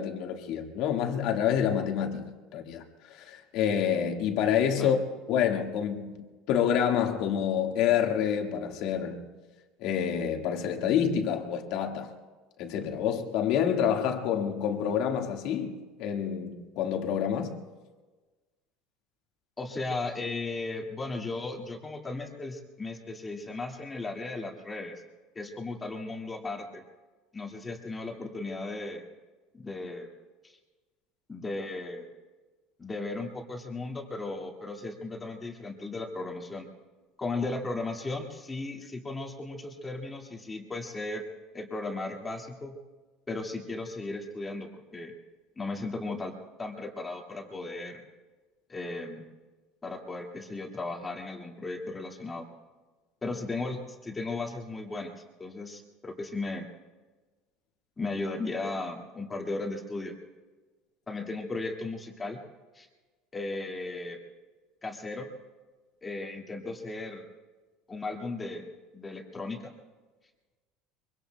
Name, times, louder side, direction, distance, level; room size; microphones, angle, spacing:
voice 1, 0.0-2.2 2.5-5.0 5.3-6.2 6.5-9.3 9.8-12.1 12.6-17.6, left 8 dB, 65° left, 1.8 m, -28 dB
voice 2, 19.6-24.9 25.4-26.8 27.3-29.0 29.5-30.1 30.4-30.5 31.3-32.0 32.8-36.7 37.2-41.2 41.5-42.8 43.3-45.1 45.6-46.3 46.6-48.0 48.7-49.3 49.8-52.5 53.2-55.1 55.4-56.7 58.0-60.1 61.1-62.4 62.7-62.9 63.3-64.2 64.8-65.3 66.0-67.3 67.9-69.7, left 3 dB, 15° left, 2.1 m, -36 dB
24.5 x 24.0 x 2.3 m
cardioid pair, 135°, 0 cm